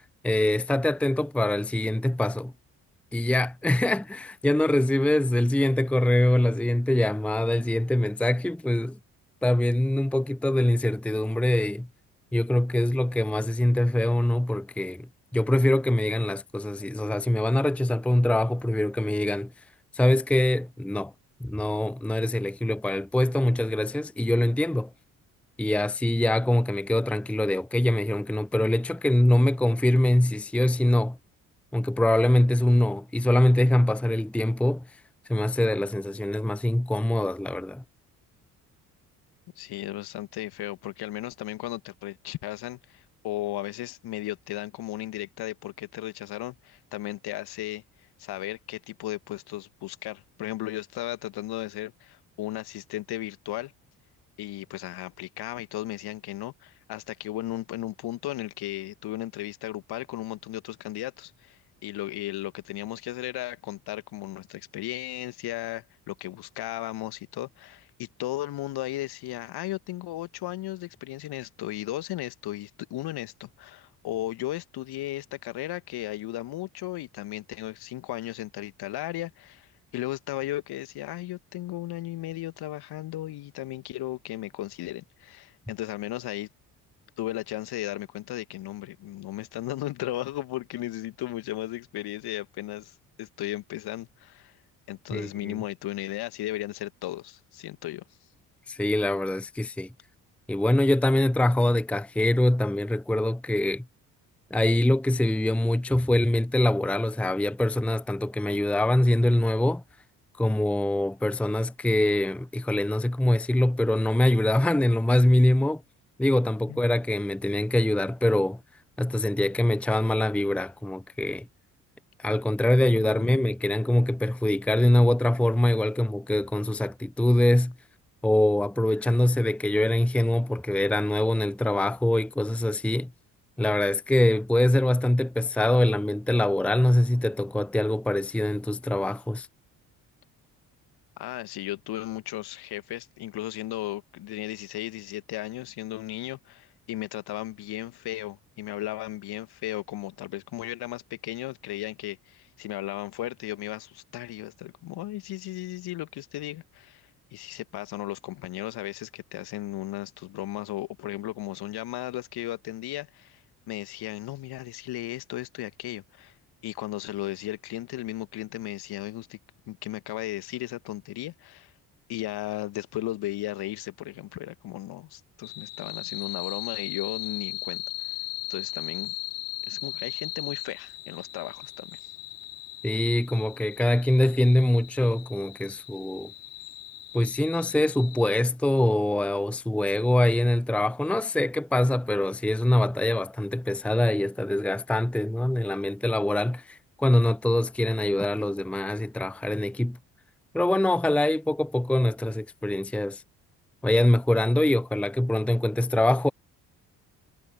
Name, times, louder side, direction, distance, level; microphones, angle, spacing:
voice 1, 0.2-2.5 3.1-9.0 9.4-11.9 12.3-19.5 19.9-21.1 21.4-24.9 25.6-31.2 31.7-35.0 35.3-37.8 95.1-95.6 98.7-99.9 100.5-103.8 104.5-109.8 110.4-115.8 116.2-118.6 119.0-121.5 122.2-127.7 128.2-133.1 133.6-139.5 182.8-186.3 187.1-200.0 200.5-203.2 203.8-206.3, left 1 dB, 5° left, 0.9 m, -24 dB
voice 2, 39.6-47.8 48.2-53.7 54.4-86.5 87.2-94.5 94.9-98.0 116.7-116.8 122.8-123.4 141.2-157.0 157.3-163.4 163.7-166.3 166.6-169.4 169.7-171.7 172.1-177.8 178.5-179.1 179.7-182.1, left 15 dB, 50° left, 2.2 m, -35 dB
sound 1, 175.4-188.4, left 18 dB, 75° left, 2.7 m, -38 dB
figure-of-eight pair, 45°, 47 cm